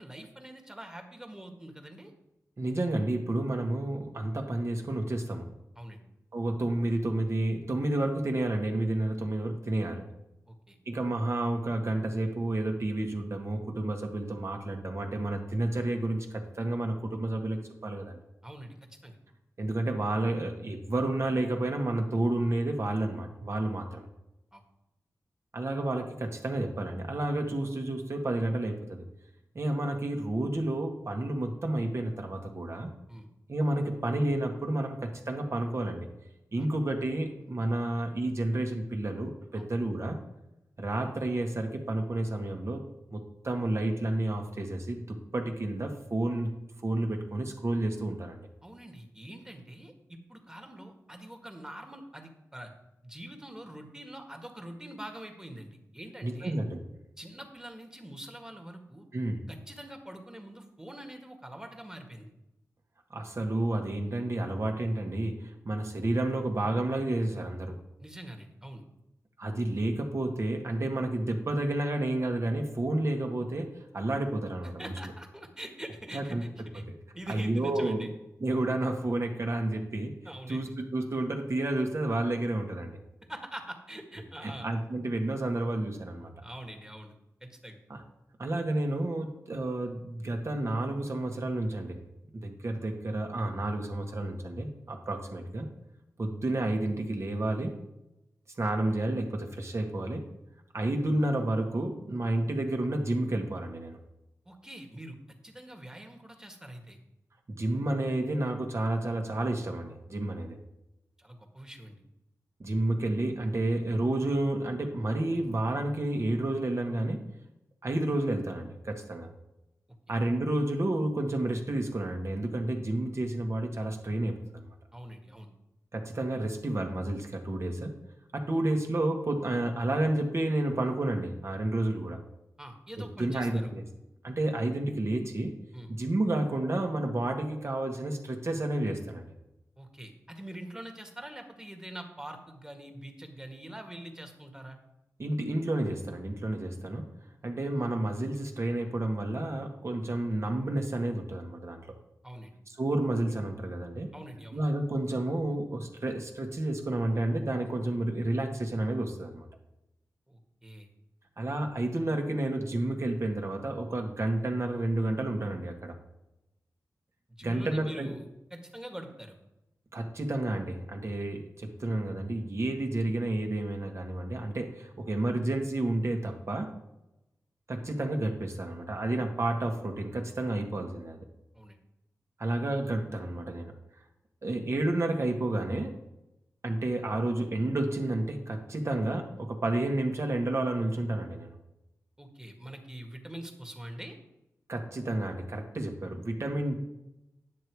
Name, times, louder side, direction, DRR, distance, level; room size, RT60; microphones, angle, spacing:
voice 1, 0.0-2.1 5.8-6.0 10.5-10.8 18.4-19.2 24.5-24.6 33.1-33.3 36.6-36.7 39.5-39.7 48.6-52.7 53.0-56.6 57.2-59.1 59.5-62.3 68.0-68.8 74.8-76.8 77.1-78.1 80.2-80.7 83.3-84.7 86.4-87.8 104.5-105.2 105.4-107.0 111.2-112.0 124.9-125.5 132.6-133.7 135.7-135.9 139.8-144.8 152.2-152.5 154.1-154.6 160.3-160.9 167.4-169.4 181.5-181.8 192.2-194.2, right 1 dB, 10° right, 4 dB, 1.8 m, -44 dB
voice 2, 2.6-5.5 6.3-10.1 10.8-18.2 19.6-24.1 25.5-29.0 29.5-32.9 33.5-36.1 36.5-40.2 40.8-42.8 43.1-46.6 46.8-48.5 56.2-56.8 59.1-59.4 63.1-67.8 69.4-74.9 76.1-76.4 77.3-78.1 78.4-80.2 80.5-83.0 84.4-86.3 87.9-88.0 88.4-92.0 92.3-95.7 96.2-97.8 98.6-100.3 100.7-104.0 107.5-110.6 112.6-117.3 117.8-119.3 120.1-124.7 125.9-128.0 128.3-132.2 133.2-133.8 134.2-135.5 135.9-139.3 145.2-147.1 147.4-151.9 152.8-154.1 154.5-159.4 161.4-166.0 167.4-168.1 169.9-176.7 177.7-181.2 182.4-183.7 184.4-186.0 186.6-191.5 194.7-196.7, right 1 dB, 50° right, 3 dB, 1.7 m, -30 dB
9.8 x 7.0 x 4.8 m, 0.90 s
cardioid pair, 60°, 6 cm